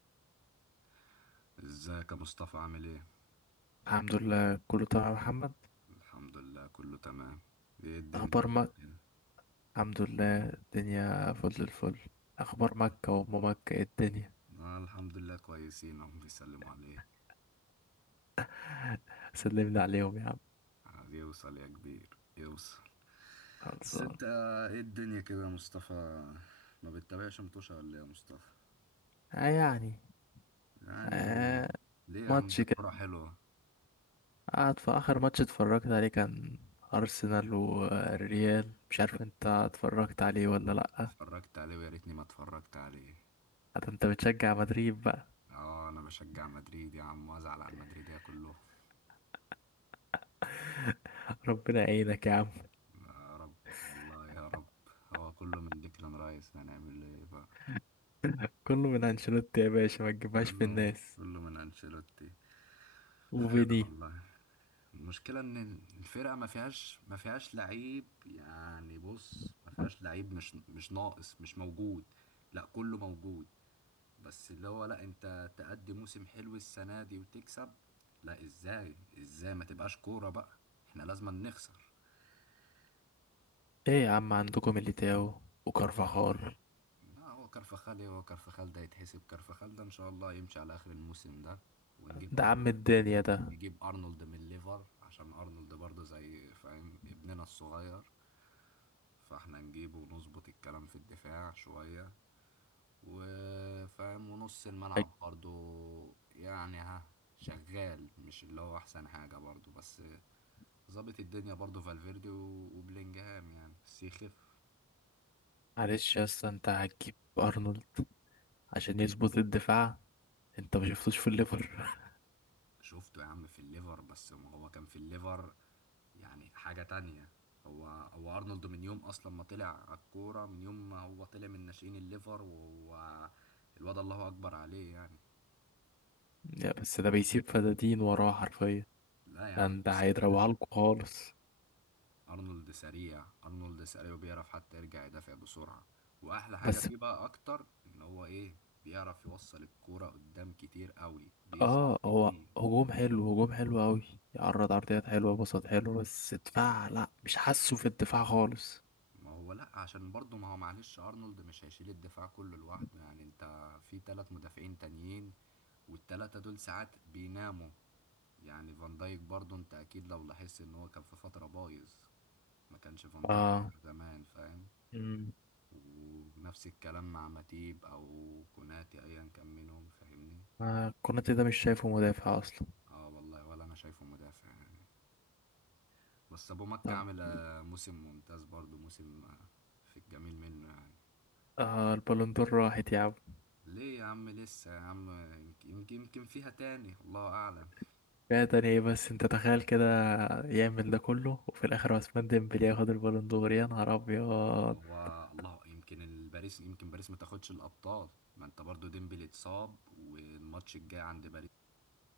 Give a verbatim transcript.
ازيك يا مصطفى عامل ايه؟ الحمد لله كله تمام يا محمد. الحمد لله كله تمام. ايه الدنيا اخبار معاك م... كده؟ الحمد لله الدنيا فل الفل. اخبار مكة وام مكة ايه الدنيا؟ آه الحمد لله كويسين، هم بيسلموا عليك. سلمنا عليهم يا عم. عاد يوصل يا كبير يوصل. بس خلصان. انت ايه الدنيا كده يا مصطفى؟ ما بتتابعش متوشة ولا ايه يا مصطفى؟ آه يعني. يعني ليه؟ آه ليه يا عم، ماتش ده كده. كورة حلوة. قعد في اخر ماتش اتفرجت عليه كان ارسنال والريال، مش عارف انت اتفرجت عليه ولا لأ. اتفرجت عليه ويا ريتني ما اتفرجت عليه. حتى انت بتشجع مدريد بقى. اه انا بشجع مدريد يا عم، وازعل على المدريدية كلهم. ربنا يعينك يا عم. يا رب. والله يا رب. هو كله من ديكلان رايس، هنعمل ايه بقى؟ كله من انشيلوتي يا باشا، ما تجيبهاش في كله الناس. كله من انشيلوتي. حلو وفيني. والله. المشكلة ان الفرقة ما فيهاش ما فيهاش لعيب، يعني بص ما فيهاش لعيب، مش مش ناقص، مش موجود. لا كله موجود. بس اللي هو لا، انت تأدي موسم حلو السنة دي وتكسب. لا ازاي ازاي ما تبقاش كورة بقى. احنا لازم نخسر. ايه يا عم، عندكم ميليتاو وكارفاخال. لا هو كارفخال ايه، هو كارفخال ده يتحسب؟ كارفخال ده ان شاء الله يمشي على اخر الموسم ده. ونجيب ده عم ارنولد. الدنيا ده. نجيب ارنولد من الليفر، عشان ارنولد برضه زي فاهم ابننا الصغير. فاحنا نجيبه ونظبط الكلام في الدفاع شوية. وفاهم ونص الملعب برضه. يعني ها شغال، مش اللي هو احسن حاجة برضه بس. ظابط الدنيا برضه فالفيردي و- وبلينجهام، يعني بس يخف. معلش يا اسطى، انت هتجيب ارنولد عشان يظبط الدفاع؟ انت ما شفتوش في الليفر؟ شفته يا عم في الليفر، بس ما هو كان في الليفر يعني حاجة تانية. هو هو ارنولد من يوم اصلا ما طلع على الكورة، من يوم ما هو طلع من ناشئين الليفر، وهو الواد الله اكبر عليه يعني. يا بس ده بيسيب فدادين وراه حرفيا. لا يا ده عم انت هيضربها لكم خالص. ارنولد سريع، ارنولد سريع وبيعرف حتى يرجع يدافع بسرعة. واحلى حاجة بس فيه بقى اكتر ان هو ايه، بيعرف يوصل الكورة قدام كتير قوي، بيظهر اه، هو كتير. هجوم حلو، هجوم حلو قوي. يعرض عرضيات حلوه، بساط حلو، بس دفاع لا، مش حاسه في الدفاع خالص. ما هو لا، عشان برضه ما هو معلش ارنولد مش هيشيل الدفاع كله لوحده، يعني انت في ثلاث مدافعين تانيين. والتلاتة دول ساعات بيناموا. يعني فان دايك برضه انت اكيد لو لاحظت ان هو كان في فترة بايظ. ما كانش فان دايك اه. زمان فاهم. مم. ونفس الكلام مع ماتيب او كوناتي ايا كان منهم، فاهمني. آه كوناتي ده مش شايفه مدافع اصلا. اه والله، ولا انا شايفه مدافع يعني. بس ابو مكة طب عامل آه، موسم ممتاز برضه، موسم آه، في الجميل منه يعني. آه البالون دور راحت يا عم. ليه يا عم لسه يا عم، يمكن يمكن يمكن فيها تاني، الله اعلم. يا تاني ايه بس، انت تخيل كده، يعمل ده كله وفي الاخر عثمان ديمبلي ياخد البالون دور، يا نهار ما ابيض. هو الله، يمكن الباريس يمكن باريس ما تاخدش الابطال. ما انت برضو ديمبلي اتصاب، والماتش الجاي عند باريس.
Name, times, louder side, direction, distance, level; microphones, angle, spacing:
voice 1, 0.9-3.1 5.9-7.4 7.8-8.5 8.8-9.0 12.6-12.8 14.5-17.0 20.8-22.1 22.4-28.6 30.8-31.8 32.1-33.4 41.2-43.2 45.5-48.9 52.9-57.5 60.4-64.4 64.9-73.5 74.2-77.8 78.2-80.6 80.9-82.9 87.0-91.6 92.0-92.7 93.1-98.1 98.4-98.8 99.2-102.1 103.0-107.1 107.4-110.2 110.9-114.6 119.0-119.1 122.8-125.7 126.1-127.3 127.6-135.2 139.3-140.4 142.3-145.9 146.2-148.6 148.8-151.7 152.2-152.5 159.1-165.4 165.9-167.8 168.4-172.1 172.7-174.7 175.7-180.5 182.9-184.9 186.0-189.5 189.9-191.0 193.6-197.9 204.6-211.5, right 3 dB, 75° right, 1.9 m, -47 dB
voice 2, 3.9-5.5 8.1-8.7 9.7-12.1 12.4-14.3 18.4-20.4 23.6-24.1 29.3-30.0 31.1-31.7 32.3-32.6 34.5-36.6 36.9-41.1 43.7-45.2 50.4-52.6 53.7-54.1 57.7-57.8 58.2-61.0 63.3-63.9 69.8-69.9 83.9-85.4 85.7-86.5 92.3-93.5 115.8-118.1 118.7-120.0 120.6-122.1 136.4-138.8 139.6-141.3 146.6-146.8 151.6-158.8 173.2-173.7 174.9-175.3 180.6-182.7 186.8-187.0 191.6-193.1 198.3-204.8, left 4 dB, 45° left, 1.1 m, -31 dB
head